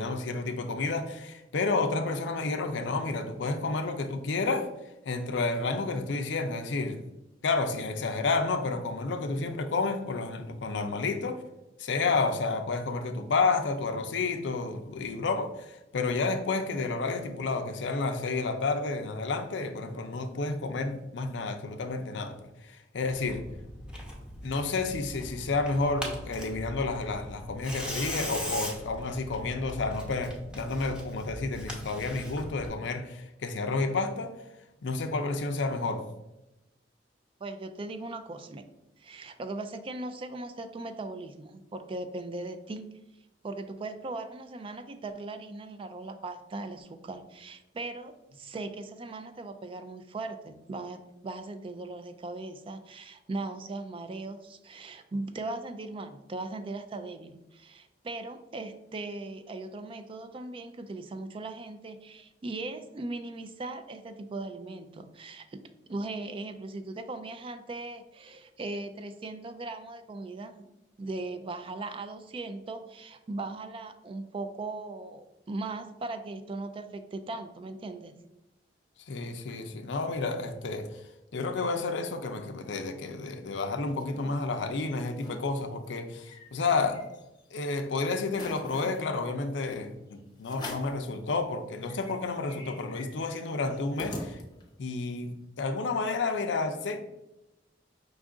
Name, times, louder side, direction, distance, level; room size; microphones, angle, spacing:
voice 1, 0.0-4.7 5.1-7.0 7.4-11.4 11.8-23.5 24.4-34.4 34.8-36.1 79.1-81.0 81.3-87.0 87.5-94.4 94.8-97.0, left 3 dB, 80° left, 0.5 m, -30 dB
Tearing, 23.1-32.7, equal, 5° right, 0.7 m, -40 dB
voice 2, 37.4-38.6 39.0-42.9 43.4-65.6 65.9-70.7 71.0-78.1, right 2 dB, 30° right, 0.3 m, -39 dB
sound 1, 83.5-84.3 84.8-84.9 85.1-85.4 85.8-87.4 87.8-87.9 88.3-89.0 89.7-89.8 90.4-91.0 91.5-91.6 91.8-94.8, left 2 dB, 25° left, 0.7 m, -43 dB
5.2 x 2.4 x 3.7 m
head